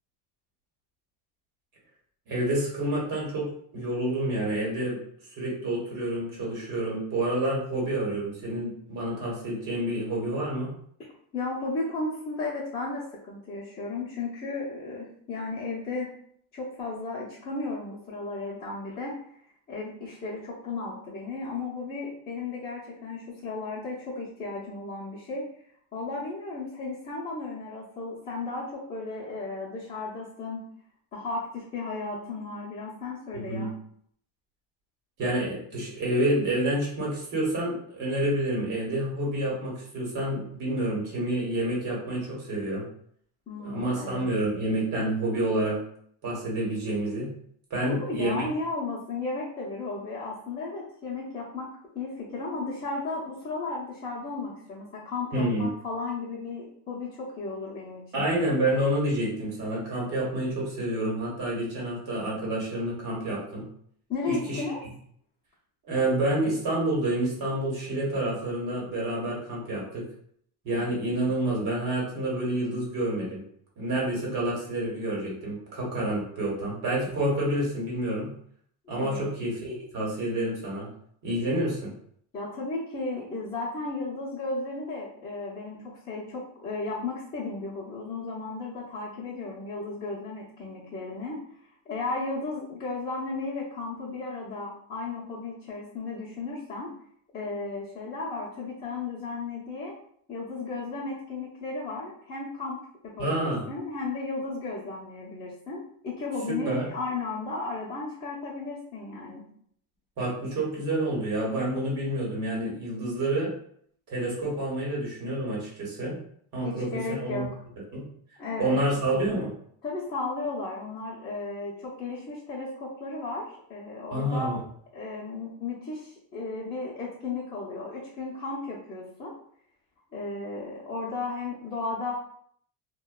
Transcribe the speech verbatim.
Evde sıkılmaktan çok yoruldum yani. Evde sürekli oturuyorum, çalışıyorum. Bu aralar hobi arıyorum. Senin bana tavsiye edeceğin bir hobi var mı? Ya hobi konusunda evet ben de sıkıntı yaşıyorum. Çünkü e, yani evde çok fazla çıkamıyorum bu sıralar evden bir de. Ev işleri çok bunalttı beni ama hobi benim de gerçekten şu sıralarda çok ihtiyacım olan bir şey. Vallahi bilmiyorum seni sen bana öner asıl. Sen daha çok böyle e, dışarıdasın. Daha aktif bir hayatın var. Biraz sen Hı söyle hı. ya. Yani dış eve, evden çıkmak istiyorsan önerebilirim. Evde hobi yapmak istiyorsan bilmiyorum. Kimi yemek yapmayı çok seviyor. Hmm, Ama evet. sanmıyorum yemekten hobi olarak bahsedebileceğimizi. Ben Olur ya, yemek niye olmasın? Yemek de bir hobi. Aslında evet, yemek yapmak iyi fikir ama dışarıda bu sıralar dışarıda olmak istiyorum. Mesela kamp Hmm. yapmak falan gibi bir hobi çok iyi olur benim için. Aynen ben de onu diyecektim sana. Kamp yapmayı çok seviyorum. Hatta geçen hafta arkadaşlarımla kamp yaptım. Nereye Üç kişi. gittiniz? Ee, Ben İstanbul'dayım. İstanbul Şile taraflarında beraber kamp yaptık. Yani inanılmaz. Ben hayatımda böyle yıldız görmedim. Neredeyse galaksileri görecektim. Kapkaranlık bir ortam. Belki korkabilirsin bilmiyorum. Ama çok Evet. keyifliydi. Tavsiye ederim sana. İlgilenir misin? Ya tabii ki e, zaten yıldız gözlemi de e, benim çok sev çok e, yapmak istediğim bir hobi. Uzun zamandır da takip ediyorum yıldız gözlem etkinliklerini. Eğer yıldız gözlemlemeyi ve kampı bir arada aynı hobi içerisinde düşünürsen e, şeyler var. TÜBİTAK'ın düzenlediği yıldız gözlem etkinlikleri var. Hem kamp Aa, yapabilirsin hem de yıldız gözlemleyebilirsin. İki hobini süper. aynı anda aradan çıkartabilirsin yani. Bak bu çok güzel oldu ya. Ben bunu bilmiyordum. Yani yıldızları teleskop almayı da düşünüyordum açıkçası. Ama Hiç profesyonel gerek olarak yok. bilmiyordum. Evet. Onlar sağlıyor mu? Tabii sağlıyorlar. Onlar e, çok gelişmiş teleskopları var. E, orada Aa, e, müthiş e, bir etkinlik oluyor. Üç gün kamp yapıyorsun. E, orada hem doğada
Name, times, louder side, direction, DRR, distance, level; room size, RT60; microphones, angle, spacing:
voice 1, 2.3-5.0 5.4-10.7 33.5-33.7 35.2-42.9 43.6-45.8 46.2-47.3 47.7-48.4 55.3-55.7 58.1-63.6 64.2-64.6 65.9-70.0 70.6-73.4 73.8-78.3 78.9-80.9 81.2-81.9 103.2-103.7 106.5-106.9 110.2-113.5 114.1-116.2 116.5-117.5 117.9-118.0 118.6-119.5 124.1-124.6, right 1 dB, 50° right, -4 dB, 1.1 m, -28 dB
voice 2, 11.3-16.1 16.5-19.2 19.7-25.5 25.9-30.6 31.1-33.7 43.5-44.2 47.8-51.7 51.9-58.2 64.1-64.8 70.7-71.3 78.9-79.3 82.3-91.4 91.8-96.9 97.3-99.9 100.3-109.4 116.6-117.5 118.4-118.8 119.8-124.5 124.9-129.3 130.1-132.1, left 3 dB, 20° left, -9 dB, 0.7 m, -34 dB
2.6 x 2.2 x 2.3 m, 0.64 s
cardioid pair, 125°, 42 cm